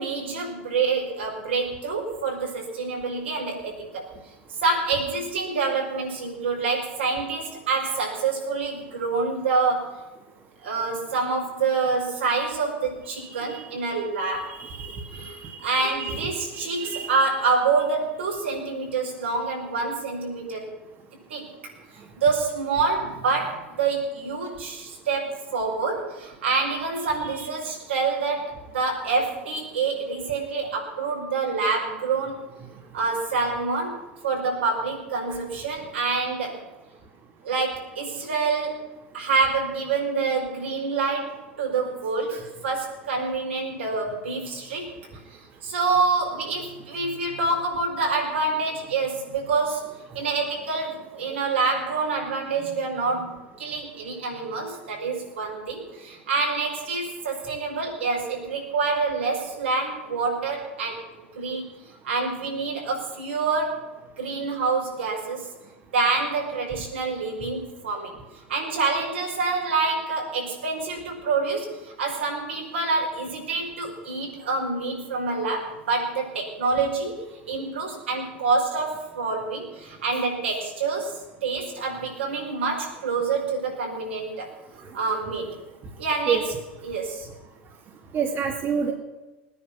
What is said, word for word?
major break, uh, breakthrough for the sustainability and the ethical. Some existing developments include like scientists have successfully grown the uh, some of the size of the chicken in a lab, and these chicks are above the two centimeters long and one centimeter thick. The small but the huge step forward, and even some research tell that the F D A recently approved the lab grown uh, salmon for the public consumption, and like Israel have given the green light to the world's first convenient uh, beef stick. So we, if, if you talk about the advantage, yes, because in a ethical, in a lab grown advantage, we are not killing any animals, that is one thing. And next is sustainable, yes, it requires less land, water and green, and we need a fewer greenhouse gases than the traditional living farming. And challenges are like uh, expensive to produce, as some people are hesitant to eat a meat from a lab, but the technology improves and cost of farming and the textures, taste are becoming much closer to the convenient uh, meat. Yeah, next, yes. Yes, as you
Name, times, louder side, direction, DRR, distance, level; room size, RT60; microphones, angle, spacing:
voice 1, 0.0-4.1 4.6-10.0 10.6-14.5 15.2-15.3 15.6-20.7 21.3-21.5 22.2-32.5 32.9-36.6 37.4-38.8 39.1-44.9 45.3-61.6 62.0-63.8 64.2-65.5 65.9-68.2 68.5-77.2 77.5-84.5 84.9-85.6 86.0-86.4 86.8-87.3, right 4 dB, 80° right, -1 dB, 5.4 m, -27 dB
voice 2, 13.3-13.7 14.2-17.1 27.2-27.5 42.3-42.4 86.3-86.4 88.1-88.9, right 6 dB, 40° right, 2 dB, 2.3 m, -30 dB
20.0 x 9.9 x 6.1 m, 1.1 s
hypercardioid pair, 85°, 6 cm